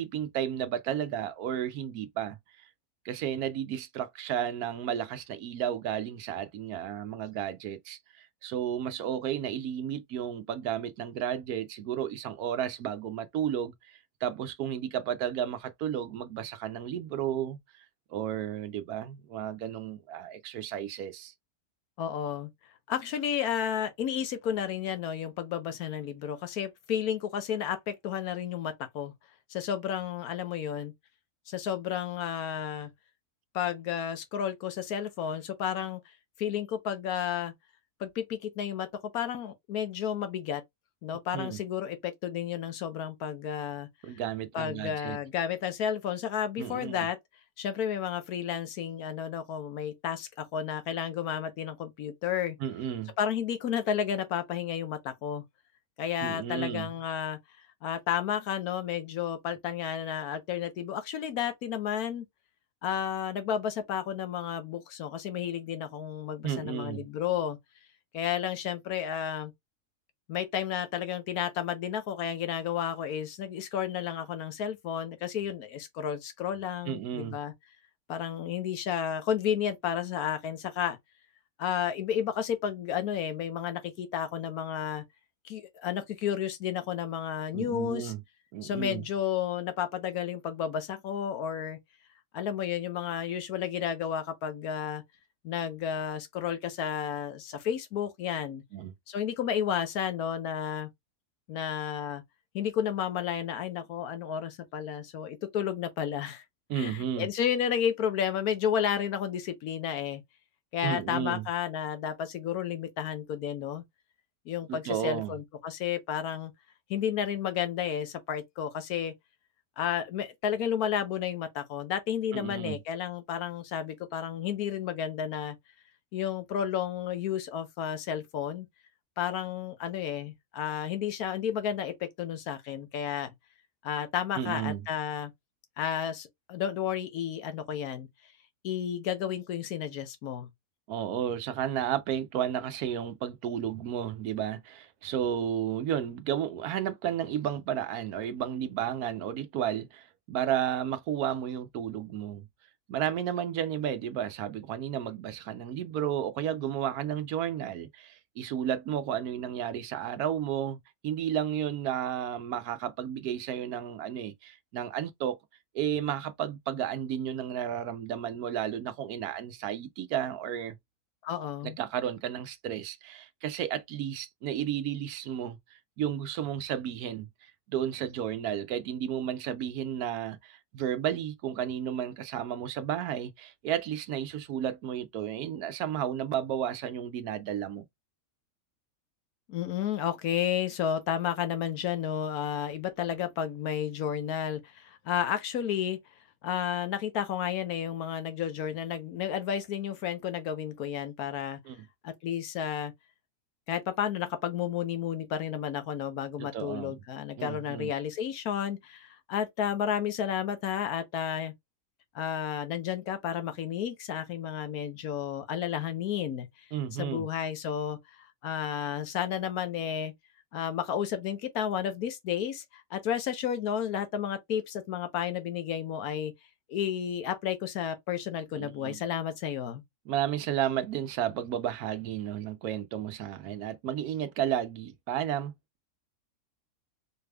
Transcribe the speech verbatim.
sleeping time na ba talaga or hindi pa. Kasi nadi-distract siya ng malakas na ilaw galing sa ating, ah, mga gadgets. So, mas okey na i-limit yung paggamit ng gadget siguro isang oras bago matulog. Tapos kung hindi ka pa talaga makatulog, magbasa ka ng libro or 'di ba, mga gano'ng, ah, exercises. Oo. Actually, ah, iniisip ko na rin 'yan 'no, yung pagbabasa ng libro kasi feeling ko kasi naapektuhan na rin yung mata ko. Sa sobrang alam mo yun, sa sobrang, ah, pag, ah, scroll ko sa cellphone. So, parang feeling ko 'pag, ah, pagpipikit na yung mata ko parang medyo mabigat 'no. Parang Mm. siguro epekto din yun ng sobrang pag, ah, Paggamit ng pag, ah, gadget. gamit ng cellphone. Saka before Mm. that, siyempre may mga freelancing ano 'no, kung may task ako na kailangan gumamit din ng computer. So, Mm. parang hindi ko na talaga napapahinga yung mata ko. Kaya Mm. talagang, ah, ah, tama ka 'no, medyo palitan nga na alternatibo. Actually dati naman, ah, nagbabasa pa ako ng mga books 'no, kasi mahilig din akong magbasa ng mga Mm. libro. Kaya lang siyempre, ah, may time na talagang tinatamad din ako kaya ang ginagawa ko is nag-i-scroll na lang ako ng cellphone kasi yun scroll-scroll lang, 'di Mm. ba? Parang hindi siya convenient para sa akin saka, ah, iba-iba kasi 'pag ano, eh, may mga nakikita ako na mga cu ah, naku-curious din ako ng mga news. Mm. So, Mm. medyo napapatagal yung pagbabasa ko or alam mo yun, yung mga usual na ginagawa kapag, ah, nag, ah, scroll ka sa sa Facebook, 'yan. Hmm. So, hindi ko maiwasan 'no na na hindi ko namamalayan na, "Ay naku, anong oras na pala? So, itutulog na pala." And Mhm. so, yun ang naging problema, medyo wala rin akong disiplina, eh. Kaya tama Mm. ka na dapat siguro limitahan ko din 'no, yung Totoo. pagse-cellphone ko kasi parang hindi na rin maganda, eh, sa part ko kasi, ah, me talagang lumalabo na yung mata ko. Dati hindi naman, eh, Mm. kaya lang parang sabi ko parang hindi rin maganda na yung prolong use of, ah, cellphone. Parang ano, eh, ah, hindi siya hindi magandang epekto nun sa'kin kaya, ah, tama ka at, Mm. ah, as don't worry i-ano ko 'yan, i gagawin ko yung sinuggest mo. Oo, saka naapektuhan na kasi yung pagtulog mo, 'di ba? So, yun gaw hanap ka ng ibang paraan or ibang libangan o ritwal para makuha mo yung tulog mo. Marami naman diyan iba, eh, 'di ba? Sabi ko kanina magbasa ka ng libro o kaya gumawa ka ng journal. Isulat mo kung ano yung nangyari sa araw mo. Hindi lang yun na makakapagbigay sa'yo ng ano, eh, ng antok, eh, makakapagpagaan din yun ng nararamdaman mo lalo na kung ina-anxiety ka or Oo. nagkakaroon ka ng stress. Kasi at least naire-release mo yung gusto mong sabihin doon sa journal. Kahit hindi mo man sabihin na verbally kung kanino man kasama mo sa bahay, eh, at least naisusulat mo ito, eh, na somehow nababawasan yung dinadala mo. Mm, okey. So, tama ka naman diyan 'no, ah, iba talaga 'pag may journal. Ah, actually, ah, nakita ko nga 'yan, eh, yung mga nagjo-journal nag nag-advice din yung friend ko na gawin ko 'yan para Hmm. at least, ah, kahit papaano nakapagmumuni-muni pa rin naman ako 'no, bago Totoo. matulog, ah, nagkaroon ng Mhm. realization at, ah, maraming salamat ha at, ah, ah, nandiyan ka para makinig sa aking mga medyo alalahanin sa Mhm. buhay. So, ah, sana naman, eh, ah, makausap din kita one of these days at rest assured 'no, lahat ng mga tips at mga payo na binigay mo ay i-apply ko sa personal ko na buhay. Mm. Salamat sa'yo. Maraming salamat din sa pagbabahagi 'no, ng kuwento mo sa'kin at mag-iingat ka lagi. Paalam.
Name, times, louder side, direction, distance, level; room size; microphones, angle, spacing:
voice 1, 0.0-2.4 3.0-17.8 18.1-21.3 41.3-41.6 44.1-45.2 46.6-47.0 52.6-53.1 56.2-57.0 66.4-67.0 76.9-77.4 87.5-88.2 88.5-89.0 98.7-98.9 106.7-107.3 110.8-111.5 114.7-115.3 122.3-122.8 134.4-134.8 140.9-152.5 152.9-160.8 161.0-165.4 165.7-170.8 171.6-187.9 201.6-201.9 206.4-207.0 207.4-207.9 216.7-217.3 228.6-229.1 230.1-235.5, right 10 dB, 90° right, 1.1 m, -33 dB
voice 2, 22.0-22.5 22.9-29.1 29.5-30.9 31.5-32.9 33.5-36.0 36.4-37.5 38.0-38.9 39.1-40.6 41.0-43.9 44.5-47.2 47.6-52.6 53.2-55.4 56.0-57.4 57.8-62.2 62.8-67.6 68.1-69.5 70.3-77.5 78.1-81.0 81.6-85.0 85.4-88.1 88.6-91.8 92.3-95.0 95.4-98.6 99.1-100.9 101.5-102.2 102.5-106.4 106.7-110.2 110.7-113.8 114.5-116.5 116.9-119.1 119.8-125.6 126.1-128.7 129.2-133.3 133.8-135.3 135.8-138.1 138.6-140.5 171.2-171.8 189.5-196.0 196.4-201.6 202.0-202.9 203.7-211.5 212.1-216.5 217.0-220.1 220.5-226.3 226.7-229.8, left 9 dB, 80° left, 1.3 m, -32 dB
4.2 x 3.3 x 2.3 m
omnidirectional pair, 1.6 m